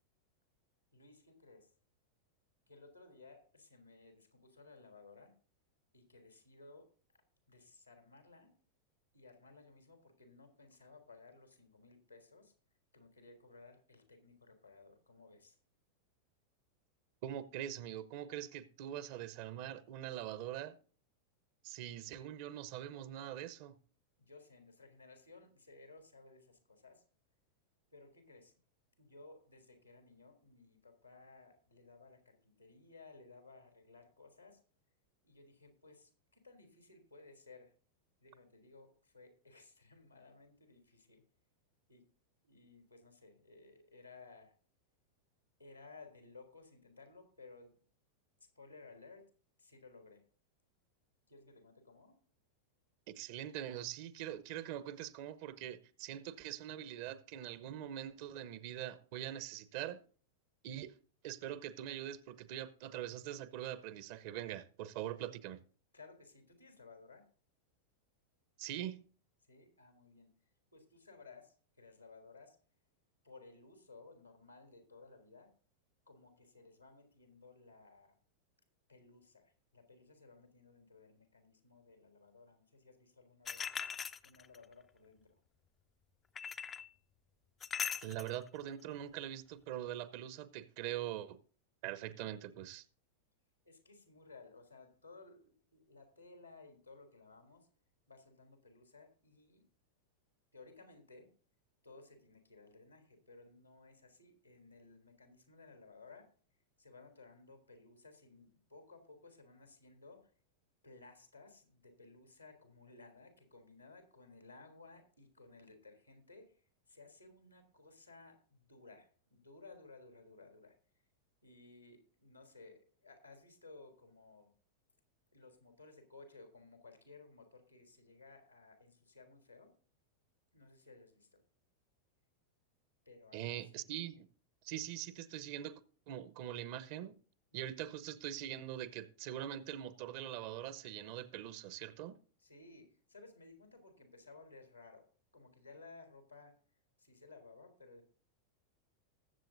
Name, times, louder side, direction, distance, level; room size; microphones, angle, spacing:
voice 1, 0.9-1.7 2.7-5.3 5.9-6.9 7.5-8.5 9.1-12.5 12.9-15.6 24.2-27.0 27.9-28.5 29.0-34.6 35.2-37.7 38.2-41.2 41.9-42.1 42.4-44.5 45.6-47.7 48.5-49.3 49.6-50.2 51.3-52.2 65.9-67.3 69.5-70.3 70.7-72.6 73.2-75.5 76.0-78.1 78.9-83.7 84.2-85.4 93.6-97.7 98.1-99.6 100.5-101.3 101.8-106.3 106.8-110.3 110.8-116.5 116.9-120.8 121.4-124.5 125.3-129.7 130.5-131.4 133.0-133.8 137.5-137.8 142.4-145.1 145.3-146.5 147.0-148.0, left 3 dB, 85° left, 3.1 m, -58 dB
voice 2, 17.2-20.8 21.6-23.7 53.1-60.0 60.6-60.9 61.2-65.6 68.6-69.0 88.0-91.4 91.8-92.8 133.3-134.3 134.6-135.8 136.1-137.2 137.5-142.2, right 11 dB, 50° right, 0.9 m, -43 dB
sound 1, 83.5-84.6 86.4-86.9 87.6-88.3, left 7 dB, 20° left, 0.6 m, -40 dB
20.0 x 7.8 x 2.7 m
figure-of-eight pair, 90°, 0 cm